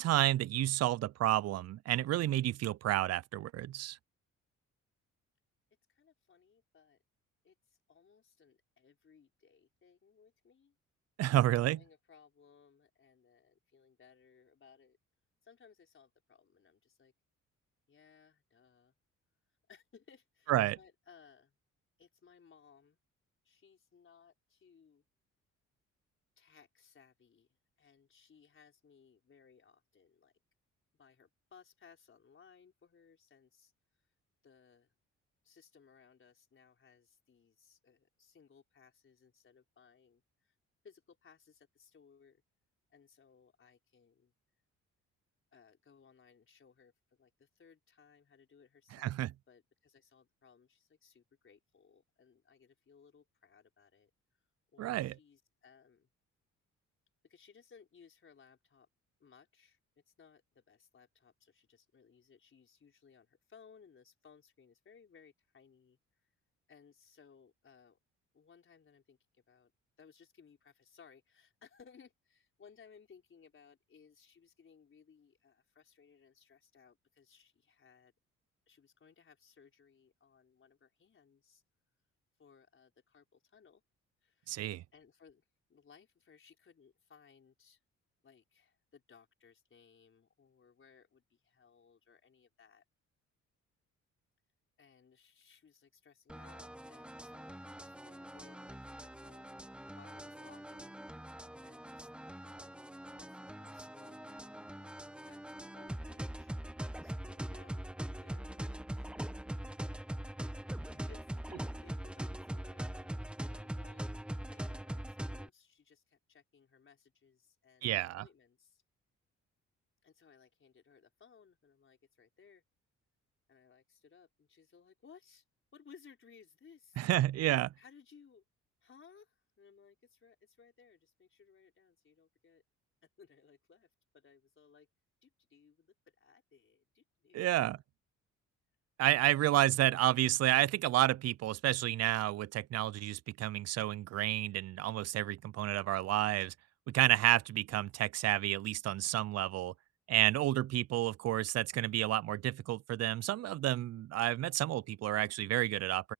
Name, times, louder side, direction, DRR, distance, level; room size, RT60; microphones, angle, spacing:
voice 1, 0.0-4.0 11.2-11.8 20.5-20.8 49.0-49.3 54.8-55.1 84.5-84.8 117.8-118.2 127.0-127.7 137.3-137.8 139.0-146.5 146.9-149.7 150.1-156.1, right 14 dB, 60° right, 0.5 m, -30 dB
voice 2, 5.9-7.0 7.4-10.7 11.7-15.0 15.4-17.1 17.9-18.9 19.7-21.5 22.0-23.0 23.4-25.0 26.4-27.5 27.8-30.3 30.9-33.7 34.4-34.9 35.4-40.5 40.8-42.4 42.9-44.3 45.5-49.2 49.5-54.1 54.7-56.1 57.2-58.9 59.2-59.8 60.1-66.3 66.7-68.0 68.3-69.7 70.0-78.1 78.7-81.6 82.4-83.8 84.2-85.4 85.7-87.8 88.2-92.8 94.8-99.6 99.8-101.0 101.6-102.1 102.4-106.5 107.0-109.1 110.8-114.2 114.4-118.8 120.0-122.6 123.5-125.4 125.7-127.1 127.8-128.4 128.8-132.6 133.2-133.9 134.1-134.9 135.2-137.7, left 6 dB, 40° left, 4.6 m, -62 dB
sound 1, 96.3-115.5, right 1 dB, 5° right, 1.3 m, -42 dB
open air
cardioid pair, 90°, 30 cm